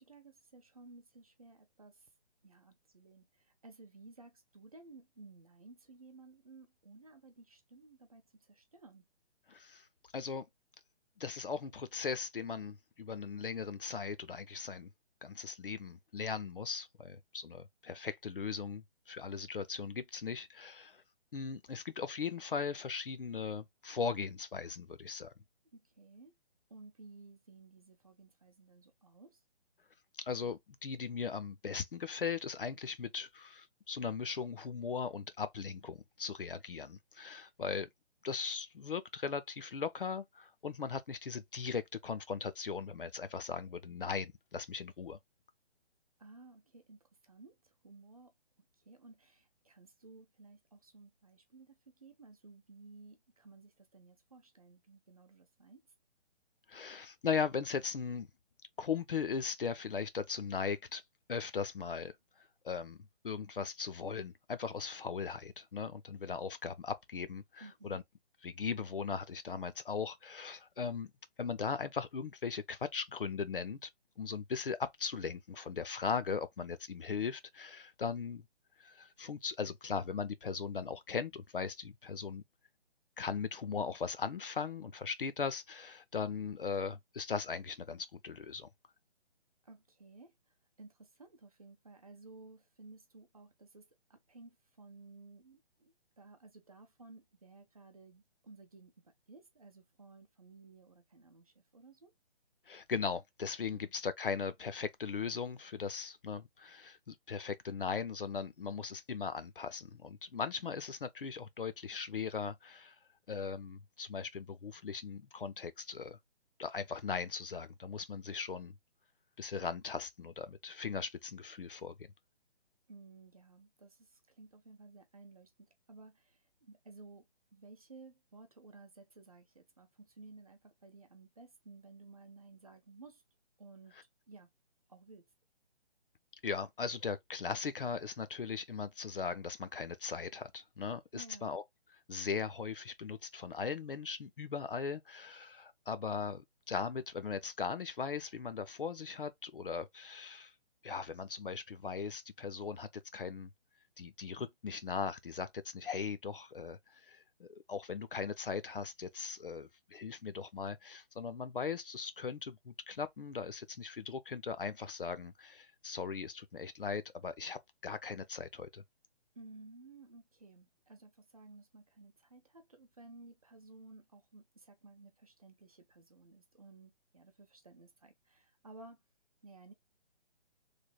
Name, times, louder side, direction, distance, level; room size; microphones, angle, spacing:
voice 1, 0.0-2.1 2.4-9.0 25.7-26.3 26.7-29.4 46.2-48.3 48.9-55.8 67.6-68.0 89.6-90.3 90.8-102.1 103.7-103.9 122.9-127.3 127.5-133.2 133.6-133.9 134.3-134.5 134.9-135.3 141.1-141.5 169.4-179.0 179.4-179.7, right 3 dB, 35° right, 0.6 m, -56 dB
voice 2, 9.5-9.9 10.1-10.4 11.2-14.9 15.2-21.0 21.3-25.3 30.1-37.9 38.2-45.2 56.7-58.3 58.8-61.0 61.3-62.1 62.4-68.0 68.4-71.1 71.4-73.9 74.2-78.4 78.8-82.4 83.2-88.7 102.7-113.0 113.3-116.2 116.6-118.7 119.4-122.1 133.9-134.0 136.4-141.6 142.1-150.5 150.8-153.5 154.0-168.8, left 6 dB, 55° left, 0.5 m, -39 dB
3.3 x 2.1 x 3.9 m
hypercardioid pair, 170°, 33 cm